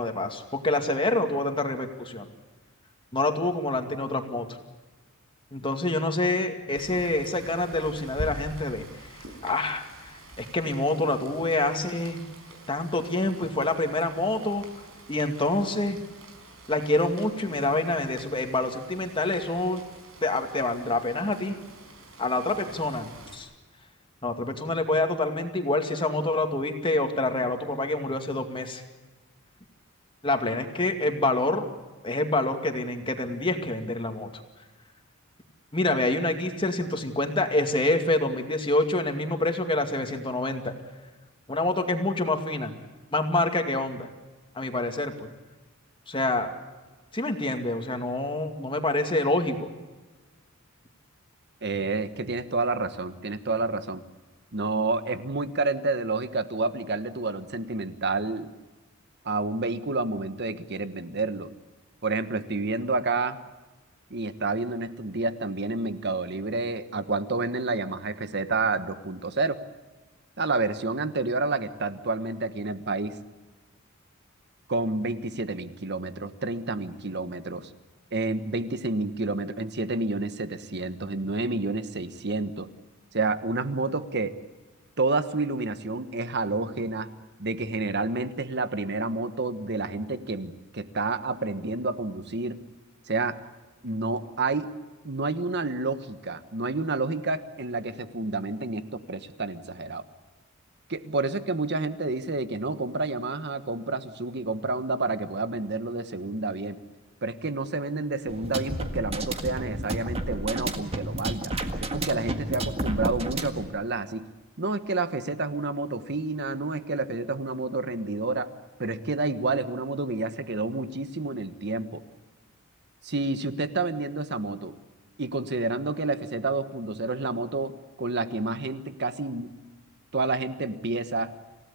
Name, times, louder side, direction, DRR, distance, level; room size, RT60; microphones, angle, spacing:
voice 1, 0.0-2.3 3.1-4.6 5.5-12.2 12.7-14.7 15.1-16.0 16.7-19.8 20.2-21.6 22.2-23.5 24.2-28.8 30.2-31.6 32.0-34.3 35.7-40.7 41.5-42.7 43.1-44.1 44.5-45.3 46.1-46.5 47.1-49.7, left 2 dB, 25° left, 5 dB, 2.2 m, -27 dB
Rain, 6.7-23.4, right 1 dB, 90° right, 5.3 m, -45 dB
voice 2, 51.6-54.0 54.5-58.5 59.2-61.5 62.0-63.4 64.1-69.6 70.4-73.2 74.7-77.7 78.1-82.7 83.1-84.3 85.0-87.1 87.4-92.6 93.1-93.4 93.8-94.7 95.0-100.0 100.9-106.8 107.2-111.5 111.8-114.3 114.6-118.5 118.8-122.0 123.0-124.7 125.2-129.5 130.1-131.3, right 3 dB, 55° right, 12 dB, 1.3 m, -29 dB
sound 1, 108.3-113.6, right 1 dB, 30° right, 1.8 m, -31 dB
27.5 x 17.0 x 8.3 m, 1.2 s
head